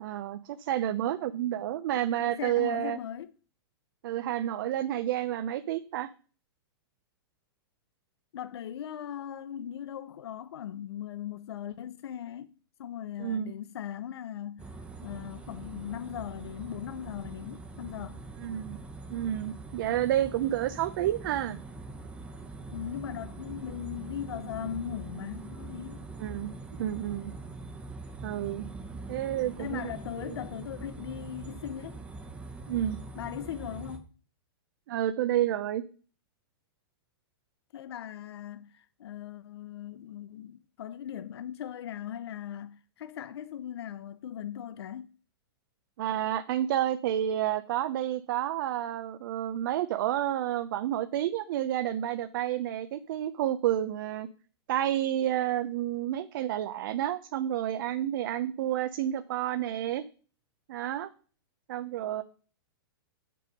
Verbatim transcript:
Ờ, chắc xây đồi mới mà cũng đỡ. Mà mà Xe từ, ờ, xe mới. từ Hà Nội lên Hà Giang là mấy tiếng ta? Đợt đấy ờ, hình như đâu đó khoảng mười mười một giờ lên xe ấy. Xong rồi ờ, Ừm, đến sáng là ờ, khoảng năm giờ đến bốn năm giờ là đến năm giờ. ừm, ừm, vậy là đi cũng cỡ sáu tiếng ha. Ừ, nhưng mà đợt mình đi vào giờ mình ngủ mà không đi. Ừm, ừm, ừm, ừ, thế Thế cũng mà đợt tới đợt tới tôi định đi sinh ấy. ừm, Bà đi sinh rồi đúng không? ừ, tui đi rồi. Thế bà ờ, có những cái điểm ăn chơi nào hay là khách sạn khách sung như nào tư vấn tôi cái. À, ăn chơi thì à, có đi có à, ờ, mấy chỗ vẫn nổi tiếng giống như Garden by the Bay nè, cái cái khu vườn à, cây à, mấy cây lạ lạ đó, xong rồi ăn thì ăn cua Singapore nè đó, xong rồi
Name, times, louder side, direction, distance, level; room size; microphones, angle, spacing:
voice 1, 0.0-3.0 4.0-6.1 13.2-13.5 18.4-18.8 19.1-21.6 26.2-27.3 28.2-28.7 29.1-29.9 30.2-30.4 32.7-33.0 34.9-35.8 46.0-54.3 54.7-60.0 60.7-61.1 61.7-62.2, right 12 dB, 55° right, 0.5 m, -30 dB
voice 2, 2.2-3.3 8.3-12.5 12.8-18.2 22.7-26.1 29.6-32.0 33.1-34.1 37.7-45.1, left 10 dB, 85° left, 0.5 m, -39 dB
sound 1, 14.6-34.0, right 3 dB, 10° right, 0.9 m, -43 dB
6.8 x 5.3 x 5.3 m
hypercardioid pair, 150°, 13 cm